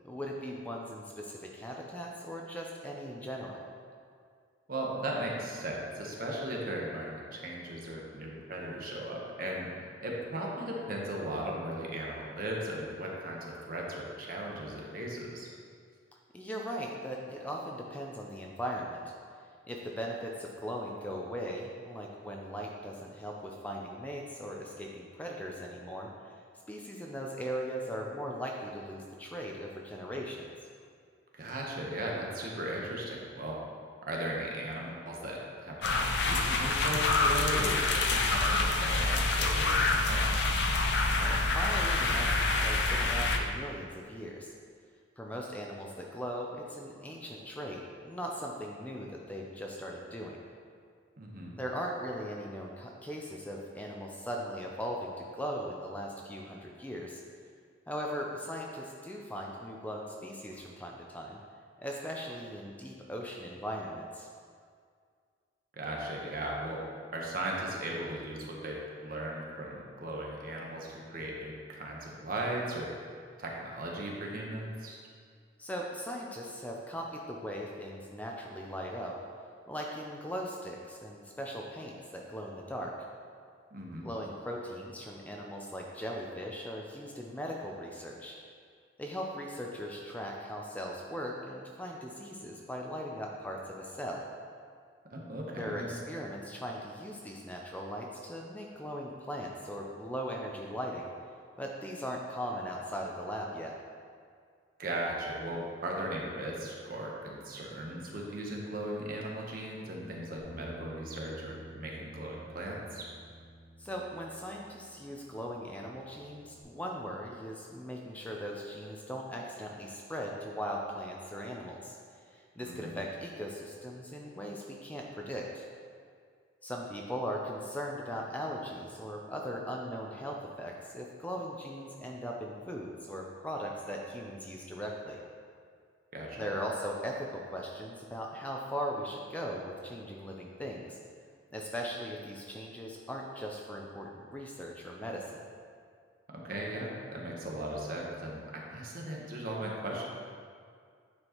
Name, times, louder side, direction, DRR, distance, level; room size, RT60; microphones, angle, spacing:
voice 1, 0.0-3.6 16.3-19.0 19.6-26.1 26.7-30.5 41.2-44.5 45.2-50.4 51.6-57.2 57.9-61.4 61.8-64.3 75.6-79.2 79.7-82.9 84.0-88.4 89.0-94.2 95.6-101.1 101.6-103.7 113.8-125.6 126.6-135.2 136.4-141.0 141.5-145.4, equal, 10° left, -1 dB, 0.4 m, -39 dB
voice 2, 4.7-9.7 10.0-15.5 31.3-33.6 34.0-40.3 51.2-51.5 65.7-66.8 67.1-72.9 73.4-75.0 83.7-84.1 95.1-95.9 104.8-113.1 122.6-122.9 136.1-136.5 146.3-150.0, right 1 dB, 50° right, -2 dB, 1.0 m, -37 dB
sound 1, 35.8-43.4, left 3 dB, 65° left, 0.6 m, -27 dB
Bass guitar, 110.4-116.6, equal, 80° left, 1.3 m, -51 dB
9.5 x 4.4 x 3.0 m, 2.1 s
head